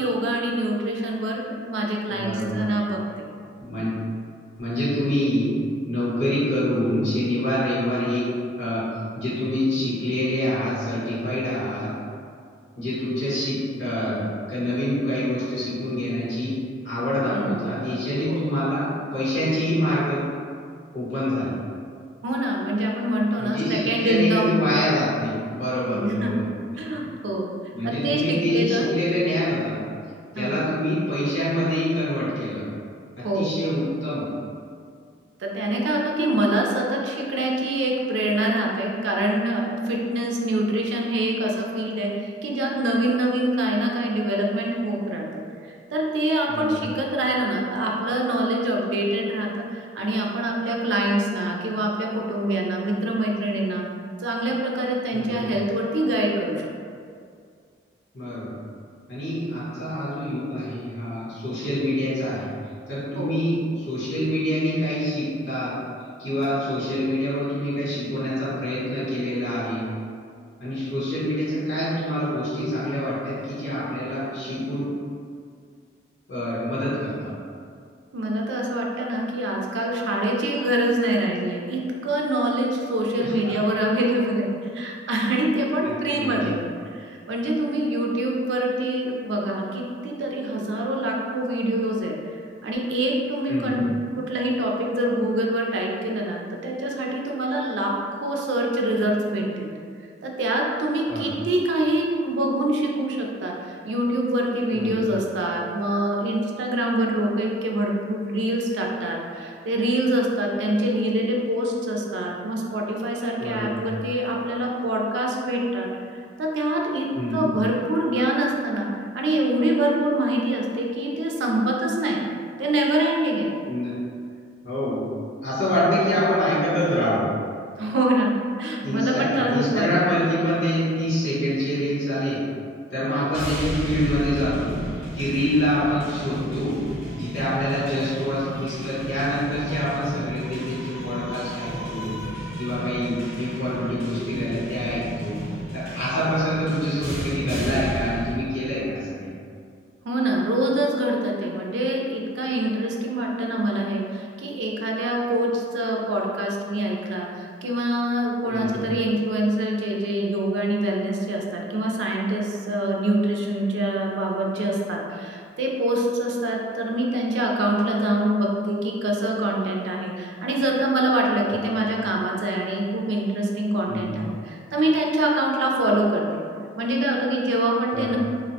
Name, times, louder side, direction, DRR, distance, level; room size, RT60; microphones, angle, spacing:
voice 1, 0.0-3.3 17.3-17.6 18.3-18.4 22.2-24.6 25.9-26.4 26.8-27.5 27.8-28.9 30.3-30.5 33.2-33.5 35.4-45.4 45.9-53.9 54.2-56.7 63.2-63.3 78.1-84.5 84.7-86.6 86.9-92.2 92.6-93.9 94.2-97.9 98.2-99.7 100.2-115.9 116.4-118.9 119.1-122.3 122.6-123.5 127.8-129.9 150.1-176.4 176.8-178.2, right 1 dB, 85° right, 0 dB, 0.4 m, -25 dB
voice 2, 2.1-2.6 3.6-4.0 4.6-8.3 8.6-8.9 9.1-11.9 12.8-20.3 20.9-21.5 23.4-26.4 27.7-29.8 30.3-32.7 33.2-34.3 46.5-46.9 55.1-55.5 58.1-58.5 59.1-62.5 62.9-65.8 66.2-69.8 70.6-74.9 76.3-77.3 83.2-83.5 85.8-86.3 93.5-93.9 101.1-101.2 104.7-105.0 113.4-113.9 117.1-117.5 123.6-123.9 124.6-125.0 125.4-127.3 128.8-132.4 132.9-134.8 135.1-136.8 137.1-142.1 142.6-145.4 145.7-149.3 158.4-158.9 171.4-171.8 173.8-174.2 177.9-178.1, equal, 70° left, -11 dB, 1.0 m, -26 dB
sound 1, 133.3-148.3, equal, 15° right, 0.8 m, -33 dB
2.5 x 2.0 x 2.7 m, 2.2 s
head